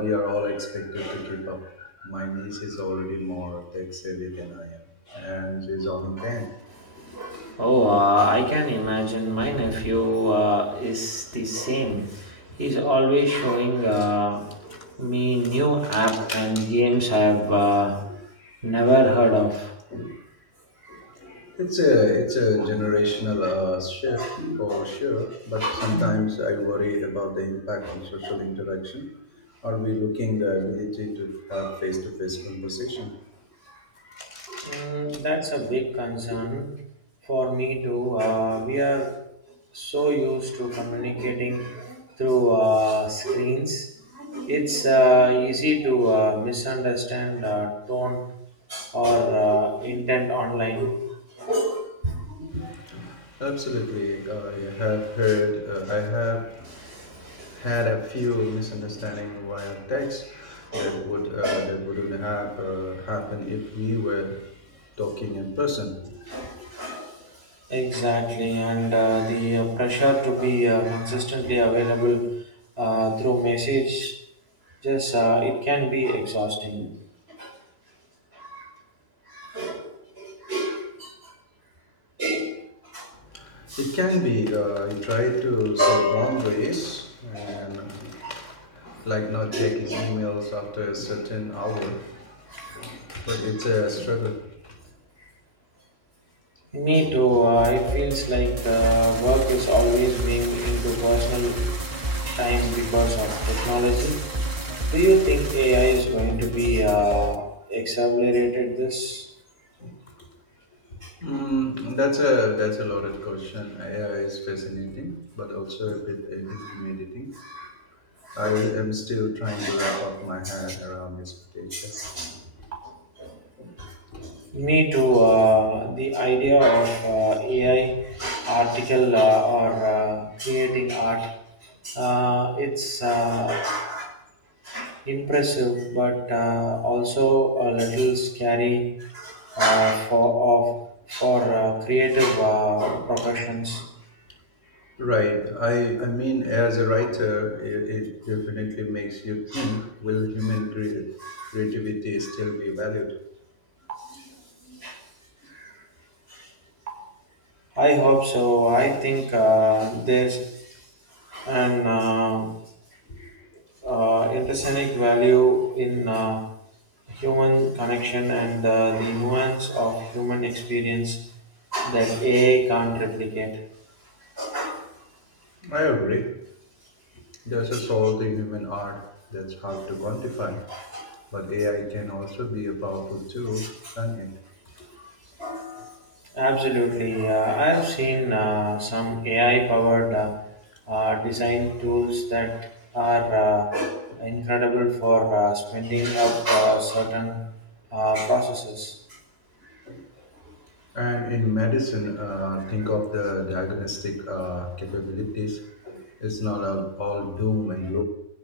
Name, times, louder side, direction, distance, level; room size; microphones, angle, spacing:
voice 1, 0.0-6.5 7.3-7.6 10.8-11.4 12.1-12.3 13.9-14.1 14.7-14.9 15.9-16.7 18.4-18.7 19.9-20.2 20.9-29.1 29.6-33.1 34.0-35.5 36.3-36.4 52.5-66.7 83.3-94.8 95.2-95.3 102.0-102.4 109.8-110.3 110.9-117.3 118.3-121.9 123.6-123.7 124.1-124.2 127.6-127.7 132.2-132.3 142.8-143.3 145.0-151.2 151.5-153.2 163.1-163.5 163.8-163.9 164.6-164.7 175.6-176.4 177.5-180.7 181.3-184.4 191.3-191.5 194.1-194.2 199.9-200.3 200.9-208.0, left 2 dB, 65° left, 4.1 m, -28 dB
voice 2, 7.0-18.0 18.6-19.7 24.1-24.8 25.6-26.2 27.8-27.9 28.2-28.4 34.5-36.7 37.3-39.1 39.7-43.9 44.1-48.2 48.7-51.0 51.4-52.7 56.8-57.6 59.6-59.7 60.7-61.0 61.4-61.7 66.3-67.1 67.7-72.3 72.8-74.1 74.8-76.9 77.4-77.5 78.4-78.7 79.3-79.8 80.2-81.1 82.2-82.5 82.9-83.1 83.7-83.8 85.8-86.4 87.3-87.6 88.2-88.3 89.5-90.1 92.5-92.8 93.3-93.5 96.7-104.2 104.9-109.3 111.0-111.1 116.5-116.8 117.4-117.7 118.3-118.6 119.5-120.0 120.4-120.6 121.7-122.4 123.2-123.3 123.8-123.9 124.2-131.3 131.8-134.1 134.7-138.9 139.1-140.7 141.1-143.9 149.5-149.7 150.5-150.6 151.2-151.5 152.3-152.4 154.1-154.2 154.7-155.0 155.5-155.7 156.9-157.0 157.8-160.4 161.3-162.5 163.8-166.4 167.2-171.2 171.7-173.5 174.4-174.8 179.7-179.8 180.7-181.1 183.5-183.9 185.4-185.9 186.3-190.3 190.9-192.6 192.9-197.4 197.9-198.9, equal, 50° right, 6.2 m, -23 dB
sound 1, 97.6-107.4, right 1 dB, 25° right, 1.8 m, -29 dB
sound 2, 98.6-106.0, right 2 dB, 75° right, 4.4 m, -38 dB
22.5 x 16.5 x 9.1 m
omnidirectional pair, 1.3 m